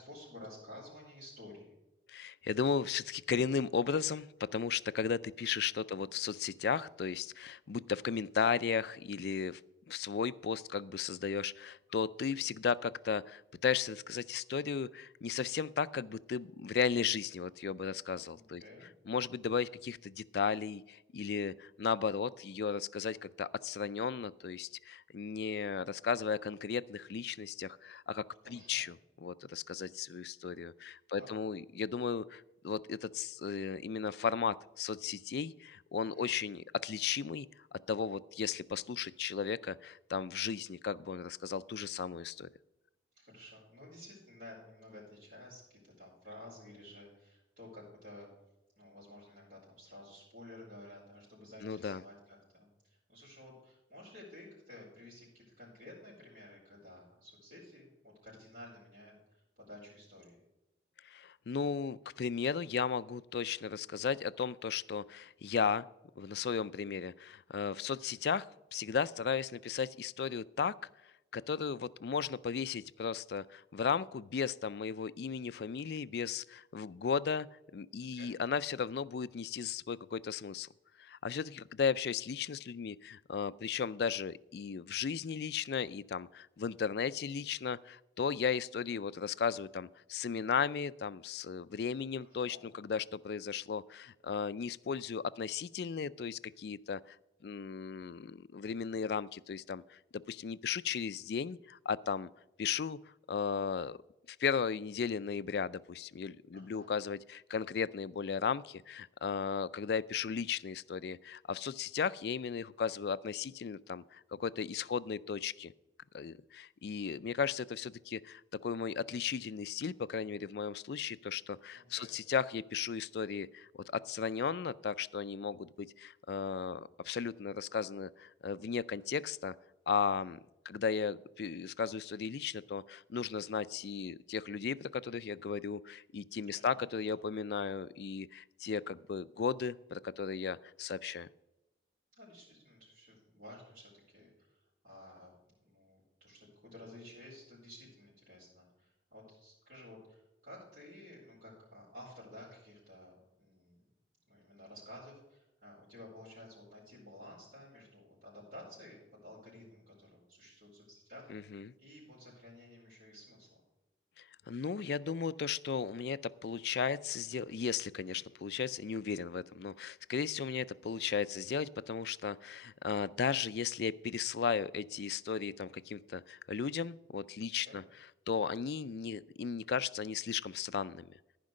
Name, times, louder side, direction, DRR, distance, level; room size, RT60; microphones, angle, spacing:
voice 1, 0.0-1.7 18.3-18.9 28.4-28.9 31.1-31.5 36.0-36.3 43.1-48.3 48.8-60.4 68.0-68.1 78.0-78.3 92.2-92.6 106.5-106.9 121.7-122.1 130.2-130.3 136.5-136.8 137.1-137.3 142.1-145.3 145.6-153.1 153.4-153.8 154.3-161.3 161.8-163.6 177.5-177.8, left 1 dB, 50° right, -7 dB, 4.5 m, -53 dB
voice 2, 2.1-9.6 9.9-18.6 19.1-37.5 37.9-42.5 51.6-52.0 61.0-65.9 66.2-70.7 71.3-77.5 77.7-80.7 81.0-97.2 97.4-102.3 102.6-103.0 103.3-104.0 104.4-115.7 116.1-129.5 129.9-130.4 130.7-141.3 161.3-161.7 164.2-177.8 178.3-181.1, left 6 dB, 65° left, 18 dB, 0.4 m, -35 dB
14.5 x 5.2 x 6.4 m, 0.96 s
head